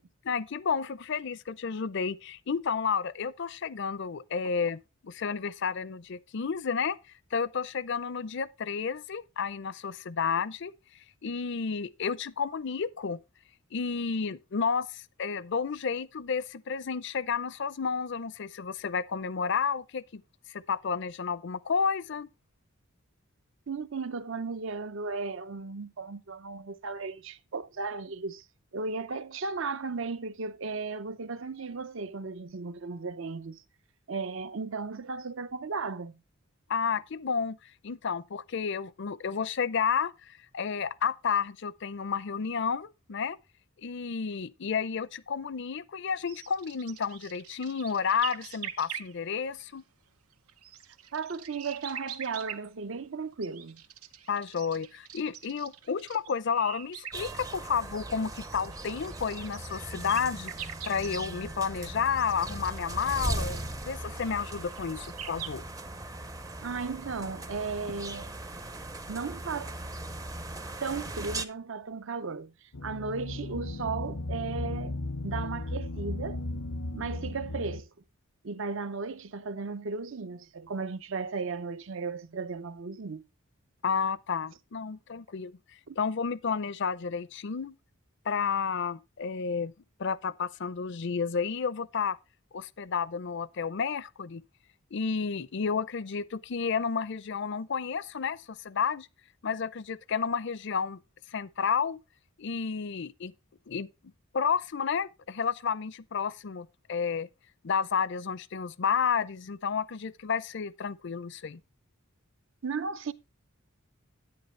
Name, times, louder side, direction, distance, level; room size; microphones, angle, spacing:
voice 1, 0.2-7.0 7.3-10.7 11.2-13.2 13.7-20.2 20.5-22.3 36.7-37.6 37.8-43.4 43.8-49.8 54.3-65.6 83.8-85.6 86.0-87.7 88.3-89.7 90.0-92.2 92.5-94.4 94.9-99.1 99.4-101.0 101.3-102.0 102.4-103.3 103.7-103.9 104.3-107.3 107.6-111.6, left 6 dB, 55° left, 0.5 m, -31 dB
voice 2, 23.7-28.4 28.7-33.6 34.1-36.2 51.1-53.8 66.6-68.4 69.1-69.7 70.8-75.0 75.2-76.4 76.9-77.9 78.4-83.2 85.9-86.0 112.6-113.1, right 4 dB, 60° right, 0.6 m, -35 dB
sound 1, 46.3-49.6 50.3-52.7 53.4-57.3 57.7-57.9 58.4-61.1 61.5-65.5, right 10 dB, 90° right, 0.9 m, -44 dB
sound 2, 57.1-71.4, right 1 dB, 15° right, 0.6 m, -39 dB
sound 3, 72.7-77.8, left 2 dB, 85° left, 0.8 m, -35 dB
10.5 x 9.3 x 3.2 m
head